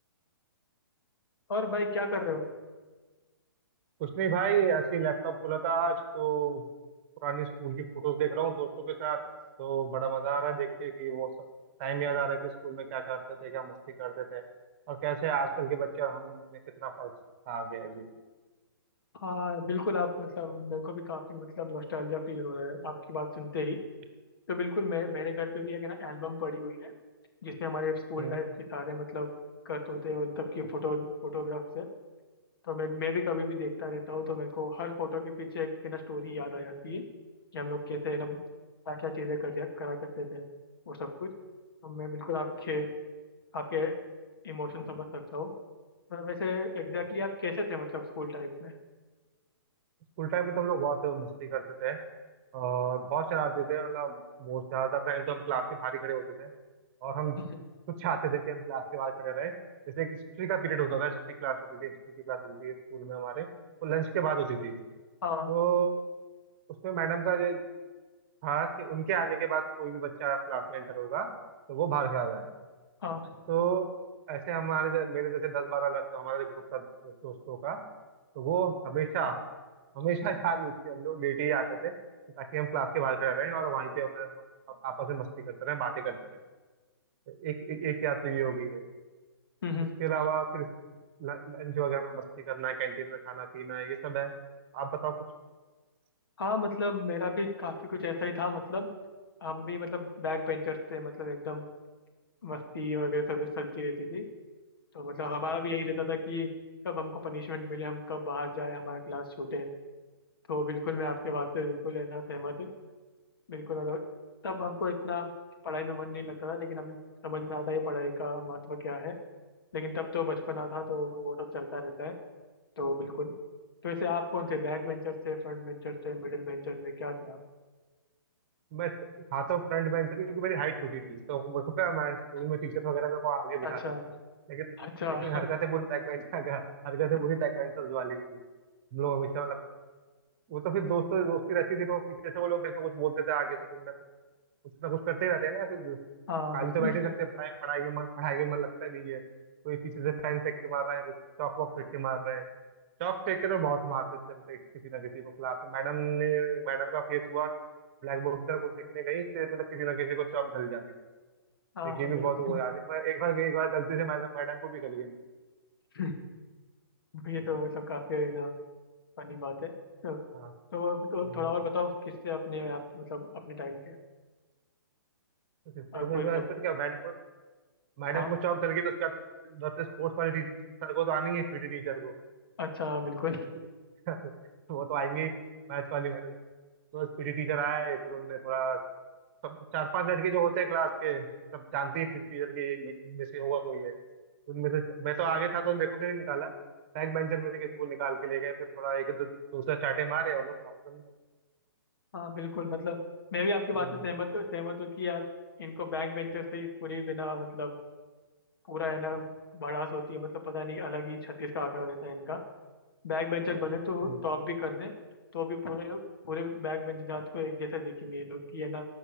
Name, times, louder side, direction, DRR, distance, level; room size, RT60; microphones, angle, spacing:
voice 1, 1.5-2.4 19.1-23.8 24.5-26.9 27.4-29.3 29.7-31.9 32.7-37.0 37.5-38.4 38.9-40.5 40.9-41.3 41.8-42.9 43.5-43.9 44.4-45.5 46.1-48.8 57.4-57.6 65.2-65.5 73.0-73.3 89.6-90.0 96.4-98.9 99.4-101.6 102.4-104.3 104.9-106.5 106.8-109.7 110.5-112.7 113.5-114.0 114.4-115.3 115.6-117.0 117.2-119.2 119.7-122.1 122.8-123.3 123.8-127.4 133.6-134.1 134.8-135.5 146.3-146.9 161.7-162.6 165.9-166.2 167.1-168.5 169.2-169.7 170.0-170.2 170.7-174.0 175.9-176.4 178.1-178.3 182.6-183.5 202.1-203.0 203.3-205.3 205.6-207.8 208.7-212.4 213.0-214.9 215.3-218.9, left 3 dB, 65° left, 4 dB, 2.2 m, -34 dB
voice 2, 4.0-6.6 7.2-9.2 9.6-11.3 11.8-14.4 14.9-17.1 17.5-18.1 28.2-28.4 50.2-52.0 52.5-56.5 57.0-57.4 58.0-59.5 60.0-60.1 60.4-61.1 61.4-61.9 62.3-63.5 63.8-64.8 65.5-66.0 66.8-67.6 68.4-71.3 71.7-72.6 73.5-73.9 74.3-77.8 78.3-79.4 79.9-81.9 82.4-84.3 84.7-86.2 87.3-88.8 90.0-90.7 91.2-94.3 94.7-95.1 128.7-128.9 129.3-133.9 134.5-138.4 138.9-139.6 140.5-143.9 144.8-146.0 146.5-149.2 149.6-151.1 151.4-152.4 153.0-154.2 154.5-157.5 158.0-160.8 161.8-165.1 170.3-170.5 175.7-177.1 178.0-179.1 179.4-180.5 180.8-182.1 184.1-184.2 184.7-185.3 185.7-186.3 186.9-188.8 189.4-191.2 191.5-193.9 194.5-196.5 196.9-200.5 200.8-201.0 214.0-214.1, right 8 dB, 30° right, 8 dB, 1.3 m, -31 dB
14.0 x 6.2 x 8.7 m, 1.3 s
hypercardioid pair, 150°, 13 cm